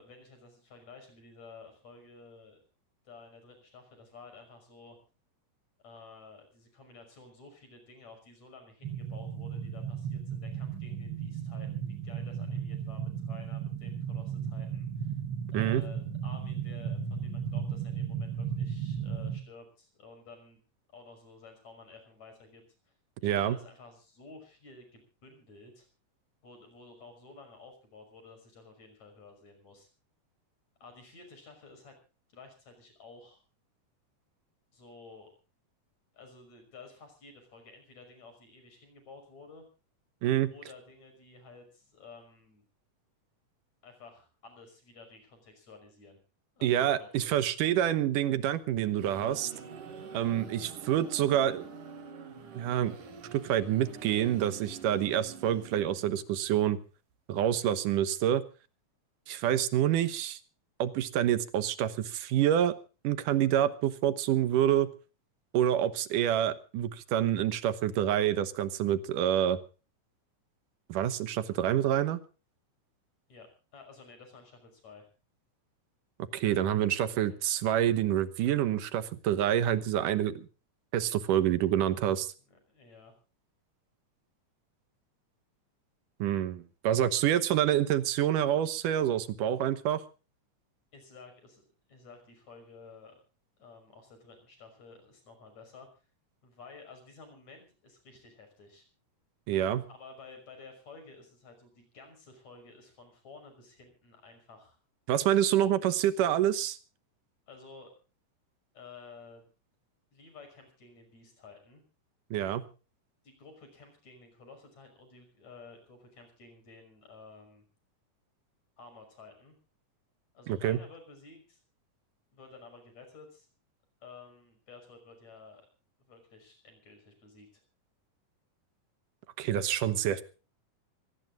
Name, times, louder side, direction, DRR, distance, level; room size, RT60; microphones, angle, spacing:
voice 1, 0.0-2.6 3.0-5.0 5.8-15.1 15.5-20.6 20.9-22.9 23.2-25.9 26.4-29.9 30.8-32.0 32.3-33.4 34.7-35.3 36.1-39.6 40.5-42.7 43.8-46.2 46.6-47.5 73.3-73.5 73.7-75.1 76.8-77.3 82.5-83.1 86.4-86.6 90.9-93.2 93.6-95.9 96.4-98.9 99.9-104.8 105.6-106.0 107.5-107.9 108.7-109.5 110.1-111.8 113.2-117.6 118.8-119.6 120.3-121.6 122.3-123.5 124.0-125.7 126.0-127.6, left 4 dB, 60° left, 7 dB, 7.1 m, -52 dB
sound 1, 8.8-19.4, right 8 dB, 55° right, 1.6 m, -35 dB
voice 2, 23.2-23.6 40.2-40.5 46.6-49.5 50.1-51.7 52.5-53.0 53.3-56.8 57.3-58.4 59.3-60.4 60.8-62.7 63.0-64.9 65.5-69.6 70.9-72.2 76.3-80.5 80.9-82.3 86.2-90.0 99.5-99.8 105.1-106.8 112.3-112.6 120.5-120.8 129.4-130.2, right 11 dB, 90° right, 13 dB, 2.7 m, -27 dB
sound 2, 48.6-56.3, right 5 dB, 75° right, 3.9 m, -47 dB
25.0 x 18.5 x 2.5 m, 0.35 s
omnidirectional pair, 3.7 m